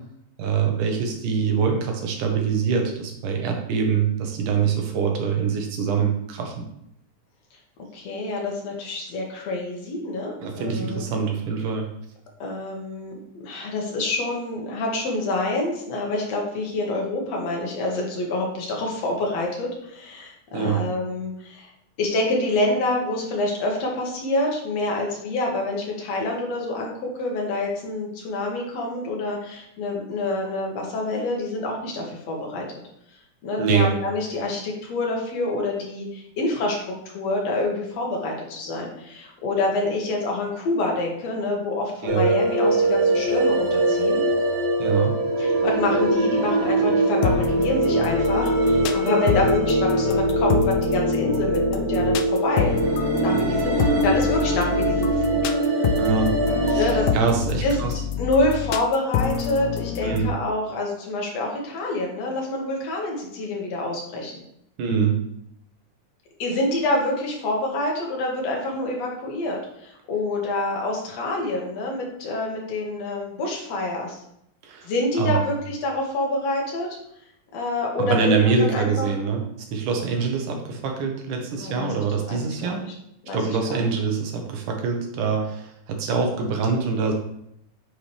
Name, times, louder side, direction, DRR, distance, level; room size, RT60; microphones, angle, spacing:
voice 1, 0.4-6.6 10.4-11.9 20.5-20.8 33.6-33.9 42.0-42.3 44.8-45.2 56.0-56.3 56.6-57.9 60.0-60.3 64.8-65.2 74.6-74.9 75.2-75.5 78.0-79.4 79.7-82.8 83.3-87.1, right 5 dB, 80° right, 2 dB, 2.7 m, -24 dB
voice 2, 7.9-11.1 12.4-21.7 22.0-32.6 33.4-44.2 45.4-52.8 53.2-55.4 55.8-56.0 56.7-57.2 57.6-57.7 58.2-64.3 66.4-74.2 74.8-76.9 77.5-78.3 78.6-79.1 81.5-82.9 83.3-83.9, left 2 dB, 60° left, -1 dB, 2.6 m, -27 dB
sound 1, 42.1-57.1, right 2 dB, 60° right, 1.9 m, -22 dB
sound 2, 47.2-60.4, left 8 dB, 90° left, 2.1 m, -27 dB
9.1 x 4.9 x 3.4 m, 0.75 s
omnidirectional pair, 3.5 m